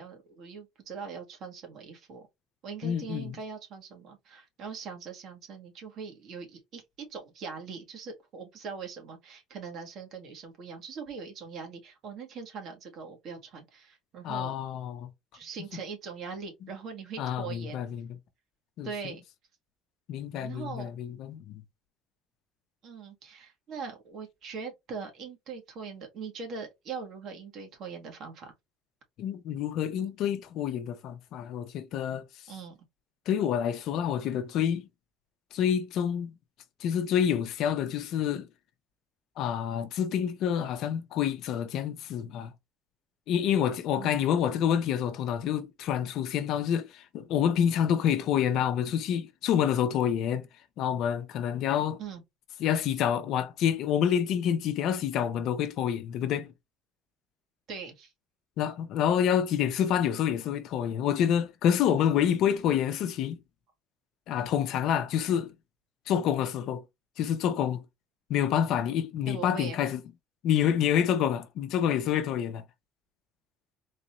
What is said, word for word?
我又不知道要穿什么衣服，我应该今天应嗯嗯该要穿什么，然后想着想着，你就会有一一一种压力，就是我不知道为什么，可能男生跟女生不一样，就是会有一种压力。哦，那天穿了这个，我不要穿，然后哦就形成一种压力，然后你会啊，明白拖延，明白，是是对，是，明白明白然后明白。嗯，那我觉得应对拖延的，你觉得要如何应对拖延的方法？应如何应对拖延的方法，我觉得嗯对于我来说啦，我觉得最最终就是最有效的就是啊、制定一个好像规则这样子吧。因因为我我刚才你问我这个问题的时候，头脑就突然出现到，就是我们平常都可以拖延嘛，我们出去出门的时候拖延，然后我们可能要嗯要洗澡，哇，今我们连今天几点要洗澡我们都会拖延，对不对？对，然然后要几点吃饭，有时候也是会拖延。我觉得，可是我们唯一不会拖延的事情啊，通常啦，就是做工的时候，就是做工没有办法，你一你对我会耶。八点开始，你会你也会做工啊，你做工也是会拖延的。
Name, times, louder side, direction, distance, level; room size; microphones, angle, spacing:
voice 1, 0.0-2.2 2.6-6.8 7.1-14.5 15.3-17.9 18.8-19.2 20.4-20.9 22.8-28.5 32.5-32.8 44.0-44.2 52.0-52.2 57.7-58.1 69.3-69.8, right 5 dB, 50° right, 1.6 m, -41 dB
voice 2, 2.8-3.4 14.2-15.1 17.2-18.1 18.8-19.1 20.1-21.6 29.2-32.2 33.3-34.9 35.5-36.3 36.8-38.5 39.4-42.5 43.3-50.5 50.8-52.0 52.6-56.5 58.6-63.4 64.3-65.5 66.1-66.8 67.2-67.8 68.3-70.0 70.4-72.6, left 9 dB, 60° left, 0.7 m, -28 dB
3.9 x 2.7 x 3.0 m
cardioid pair, 140°, 0 cm